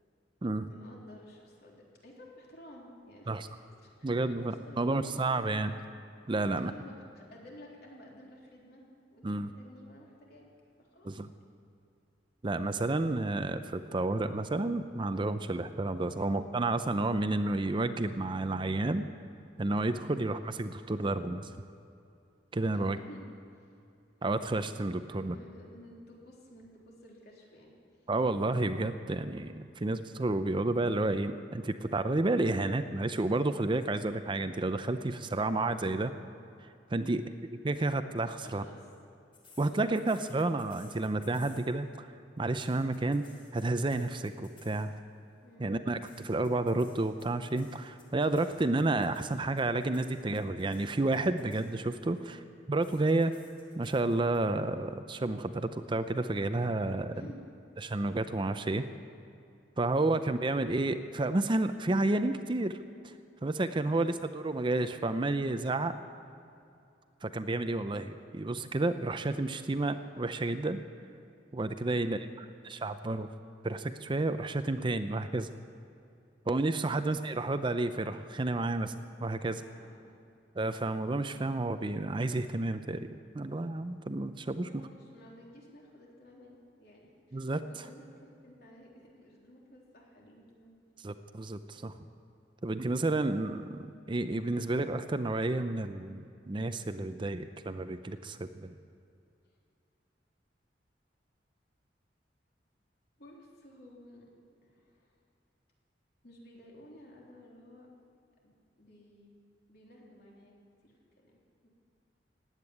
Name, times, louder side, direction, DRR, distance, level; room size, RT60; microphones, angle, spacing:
voice 1, 0.7-5.0 5.3-5.8 6.4-8.8 9.1-10.4 10.8-11.2 16.1-16.3 22.7-23.2 25.1-28.1 37.0-37.2 38.2-38.9 39.6-39.8 40.2-40.4 45.4-45.7 52.2-52.4 57.1-57.4 63.8-64.0 71.9-72.1 76.9-77.1 79.5-80.2 84.6-90.7 103.2-104.2 104.6-105.2 106.2-107.9 108.4-109.3 109.7-110.5 110.8-111.3 111.6-111.7, left 1 dB, 60° left, -2 dB, 3.5 m, -54 dB
voice 2, 4.0-5.7 6.3-6.7 9.2-9.5 11.0-11.3 12.4-19.1 19.6-21.5 22.5-23.0 24.2-25.4 28.1-36.1 36.9-37.2 37.6-38.6 39.6-41.9 42.4-43.3 43.5-44.9 45.6-52.4 52.7-53.4 53.8-57.1 57.8-58.8 59.8-62.8 63.0-63.1 63.4-65.9 67.2-70.8 71.5-72.2 72.6-73.3 73.6-75.5 76.5-78.9 79.2-79.6 80.6-84.7 87.3-87.6 91.0-91.9 92.6-98.8, right 2 dB, 25° right, 10 dB, 0.5 m, -31 dB
sound 1, 39.3-42.0 42.4-45.0 46.0-52.0 52.8-54.4, left 4 dB, 30° left, 3.1 m, -59 dB
16.5 x 9.0 x 9.7 m, 2.5 s
head